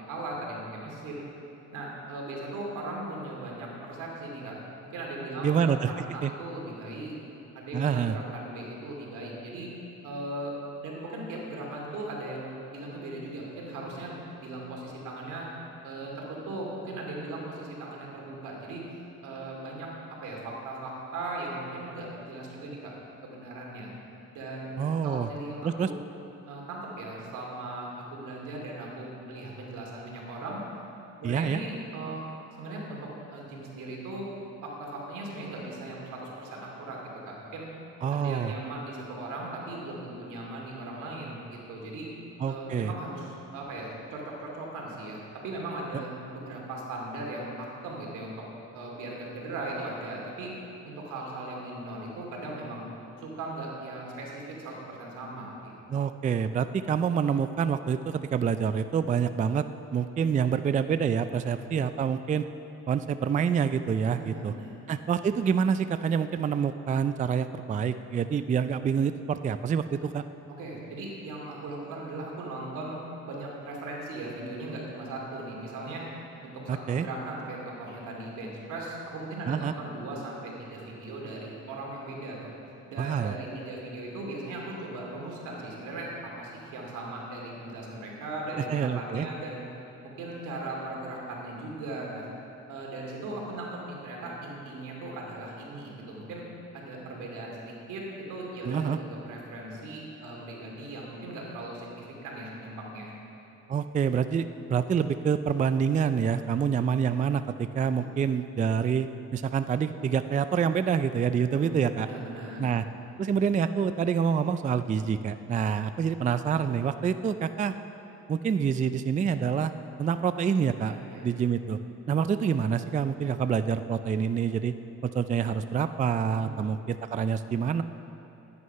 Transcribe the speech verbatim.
alat, ada yang pakai mesin. Nah, eee, biasa tuh orang punya banyak persepsi nih, Kak. Mungkin ada yang bilang Gimana tuh? menerapkan A itu lebih baik, ada yang Heeh bilang heeh. menerapkan B itu lebih baik. Jadi, eee, dan mungkin tiap gerakan tuh ada yang bilangnya beda juga. Mungkin harusnya bilang posisi tangannya, eee, tertutup, mungkin ada yang bilang posisi tangannya terbuka. Jadi, eee, banyak apa ya, fakta-fakta yang mungkin nggak jelas juga nih, Kak, kebenarannya. Dan kalau Oh, dari yang terus terus? aku, eee, tangkep ya selama aku belajar dan aku melihat penjelasan banyak orang, Iya sebenarnya iya. ini, eee, sebenarnya untuk, eee, gym sendiri itu fakta-faktanya sebenarnya nggak bisa yang seratus persen akurat gitu, Kak. Mungkin ada yang Oh. nyaman di satu orang, tapi belum tentu nyaman di orang lain gitu. Jadi, eee, memang Oke. harus apa ya, cocok-cocokan sih ya. Tapi memang E ada beberapa standar yang pakem gitu ya untuk, eee, biar nggak cedera itu ada. Tapi untuk hal-hal yang indoor itu kadang memang suka nggak yang spesifik seratus persen sama gitu. Oke, berarti kamu menemukan waktu itu ketika belajar itu banyak banget mungkin yang berbeda-beda ya persepsi atau mungkin konsep bermainnya gitu ya, gitu. Mhm. Nah, waktu itu gimana sih Kakaknya mungkin menemukan cara yang terbaik, jadi biar nggak bingung itu seperti apa sih waktu itu, Kak? Oke, jadi yang aku lakukan adalah aku nonton banyak referensi ya, videonya nggak cuma satu nih. Misalnya untuk satu Oke. gerakan kayak contohnya tadi bench press, aku mungkin ada Heeh heeh. nonton dua sampai tiga video dari orang yang beda tuh. Dan Wow. dari tiga video itu biasanya aku coba rumuskan sih sebenarnya apa sih yang sama dari penjelasan mereka, dari Oke. gerakannya, dan mungkin cara pergerakannya juga. Nah, eee, dari situ aku nangkep nih ternyata intinya tuh adalah ini gitu. Mungkin ada perbedaan sedikit, itu ya Heeh udah heeh. itu preferensi, eee, pribadi yang mungkin nggak terlalu signifikan ya dampaknya. Oke, berarti berarti lebih ke perbandingan ya, kamu nyaman yang mana ketika mungkin dari misalkan tadi tiga kreator yang beda gitu ya di YouTube itu ya, Kak? Iya benar. Nah, terus kemudian nih aku tadi ngomong-ngomong soal gizi, Kak. Nah, aku jadi penasaran nih, waktu itu Kakak mungkin gizi di sini adalah tentang protein ya, Kak, Iya iya. di gym itu. Nah, waktu itu gimana sih, Kak, mungkin Kakak belajar protein ini, jadi konsumsinya harus berapa atau mungkin takarannya harus gimana?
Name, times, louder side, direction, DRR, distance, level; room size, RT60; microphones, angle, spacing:
voice 1, 0.1-1.2 1.7-4.6 4.9-7.1 7.5-9.7 10.0-10.5 10.8-15.5 15.8-18.8 19.2-19.9 20.2-22.9 23.2-23.9 24.3-24.7 25.0-26.0 26.5-30.6 31.2-32.2 32.6-34.3 34.6-37.0 37.2-37.7 38.1-42.1 42.5-48.3 48.7-50.5 50.8-52.9 53.2-55.7 61.4-61.6 64.1-64.8 70.6-73.0 73.3-76.0 76.4-82.5 82.9-89.6 90.0-92.3 92.7-96.4 96.7-103.1 108.0-108.3 111.6-112.7 120.8-121.2 126.4-126.6, right 2 dB, 85° right, -2 dB, 2.6 m, -38 dB
voice 2, 5.4-5.9 6.2-6.3 7.7-8.2 24.8-25.3 25.6-25.9 31.2-31.6 38.0-38.5 42.4-42.9 55.9-59.7 59.9-62.4 62.9-64.5 64.9-70.2 76.7-77.1 79.5-79.7 83.0-83.4 88.7-89.3 98.6-99.0 103.7-112.1 112.6-112.8 113.2-117.8 118.3-119.7 120.0-120.9 121.2-121.8 122.1-124.7 125.0-127.8, right 7 dB, 25° right, 11 dB, 0.3 m, -27 dB
11.0 x 9.6 x 5.5 m, 3.0 s
cardioid pair, 90°, 30 cm